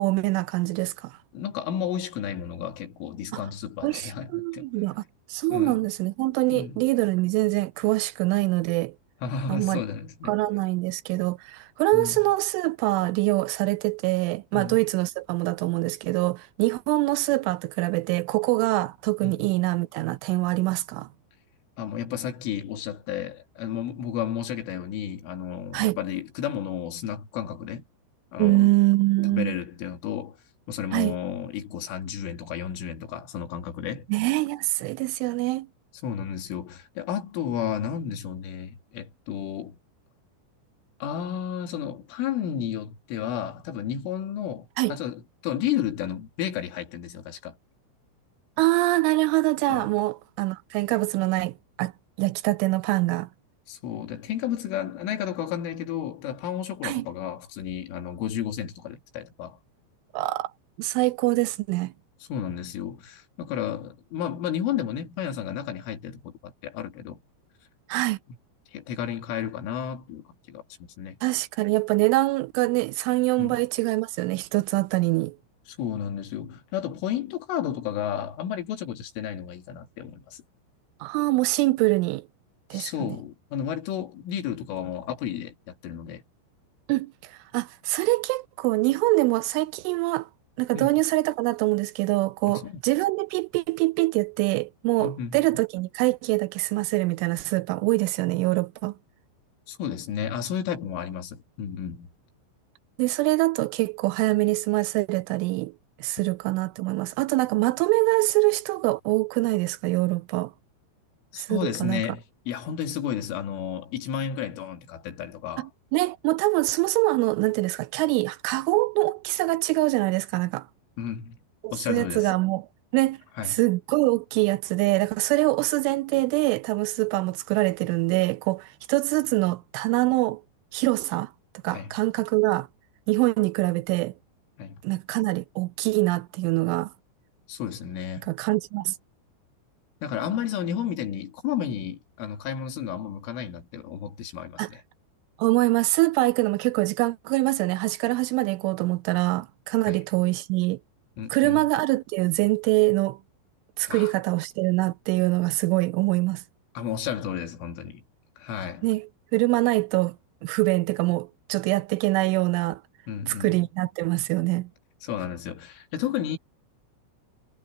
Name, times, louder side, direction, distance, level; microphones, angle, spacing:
voice 1, 0.0-1.2 3.3-3.4 3.8-5.0 5.3-9.0 9.5-9.8 10.2-21.1 25.7-26.0 28.4-29.6 30.9-31.2 34.1-35.7 44.8-44.9 48.6-51.9 52.2-53.3 56.8-57.1 60.1-60.5 60.8-61.9 67.9-68.2 71.2-75.4 81.0-82.3 82.7-83.2 86.9-90.3 90.6-98.9 103.0-105.7 106.0-110.5 111.4-112.0 115.6-120.7 121.6-122.7 122.9-130.4 130.7-131.3 131.6-132.7 133.1-134.1 134.8-136.9 138.3-139.0 144.6-144.7 145.4-150.8 151.3-153.2 153.8-156.4 158.8-160.2 160.4-162.8 163.3-164.7, right 21 dB, 80° right, 2.9 m, -24 dB
voice 2, 1.3-4.7 5.5-5.8 6.5-6.8 9.2-10.4 11.9-12.1 14.5-14.8 19.2-19.4 21.8-27.8 28.3-28.8 29.3-30.4 30.7-34.1 36.0-39.8 41.0-47.6 49.7-49.9 53.7-59.6 62.2-67.2 68.7-70.6 71.0-71.2 73.4-73.6 75.7-80.4 82.7-86.2 90.7-90.9 92.5-92.8 95.0-95.4 99.7-102.1 111.3-115.7 121.0-121.4 121.7-122.3 123.4-123.6 131.7-131.9 134.6-134.8 137.5-138.3 140.0-144.8 149.9-150.0 151.2-151.6 153.9-154.1 156.8-158.0 158.4-158.9 163.1-163.6 165.0-166.4, left 9 dB, 75° left, 4.6 m, -32 dB
omnidirectional pair, 5.8 m